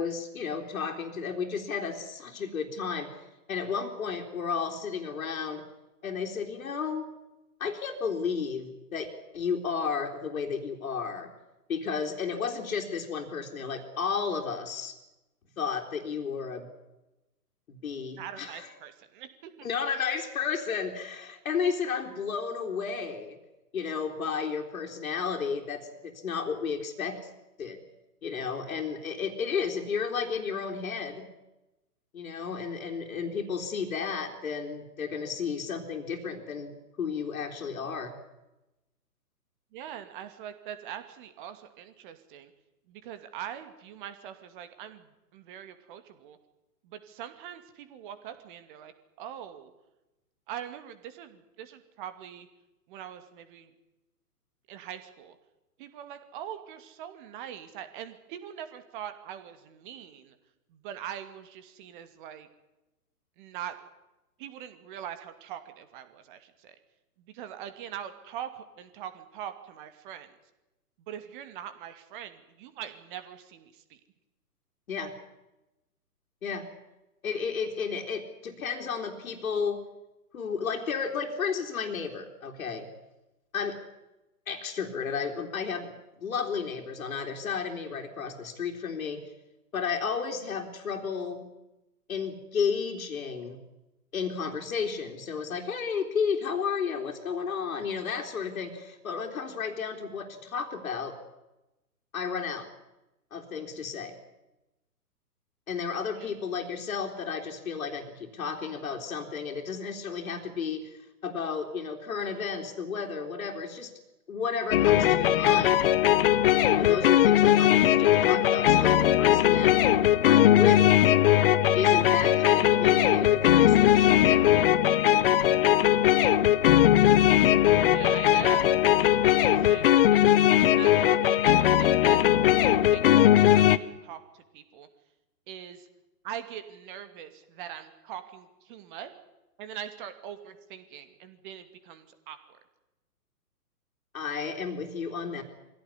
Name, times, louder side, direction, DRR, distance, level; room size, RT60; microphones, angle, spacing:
voice 1, 0.0-3.2 3.5-5.6 6.0-7.1 7.6-9.1 9.3-11.3 11.7-15.0 15.6-16.7 17.7-18.7 19.6-23.4 23.7-27.3 27.6-27.8 28.2-31.3 32.1-38.1 74.9-75.1 76.4-76.7 77.2-79.8 80.3-82.9 83.5-83.8 84.5-85.9 86.2-89.2 89.7-91.5 92.1-93.6 94.1-101.2 102.1-102.7 103.3-104.1 105.7-113.9 114.3-115.9 116.7-119.8 120.3-120.9 121.8-124.6 144.1-145.4, left 6 dB, 60° left, -1 dB, 3.5 m, -32 dB
voice 2, 18.2-19.7 39.7-42.5 42.9-46.4 46.8-48.9 49.2-49.7 50.5-52.5 52.9-53.7 54.7-55.4 55.8-60.3 60.7-62.5 63.4-63.7 64.4-66.8 67.2-70.3 71.1-74.0 106.2-106.3 127.8-130.4 130.8-132.2 132.7-134.9 135.5-135.9 136.2-139.1 139.6-142.6, right 10 dB, 30° right, 10 dB, 2.5 m, -42 dB
Guitar and Piano Music, 114.7-133.8, left 12 dB, 35° left, 1.0 m, -20 dB
23.0 x 16.5 x 9.8 m, 0.98 s
figure-of-eight pair, 130°, 47 cm